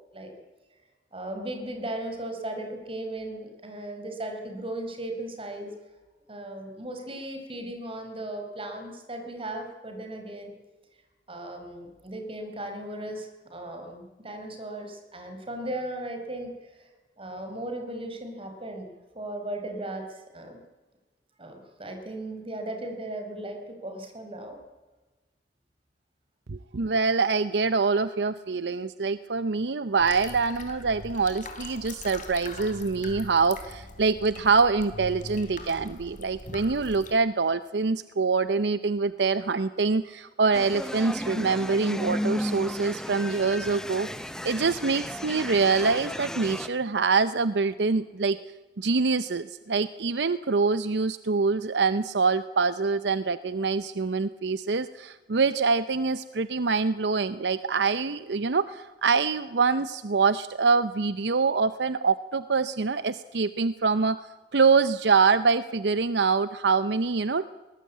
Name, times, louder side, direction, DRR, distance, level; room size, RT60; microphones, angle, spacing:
voice 1, 1.1-5.7 6.3-10.5 11.3-16.9 17.2-18.9 19.1-20.6 21.4-24.6, right 1 dB, 30° right, 5 dB, 4.8 m, -37 dB
voice 2, 26.5-44.1 44.4-48.4 48.8-64.2 64.5-67.5, right 4 dB, 70° right, 13 dB, 0.7 m, -25 dB
sound 1, 30.0-37.1, left 2 dB, 50° left, 3.4 m, -42 dB
sound 2, 40.5-46.7, equal, 5° left, 1.0 m, -34 dB
21.5 x 19.0 x 8.5 m, 1.2 s
head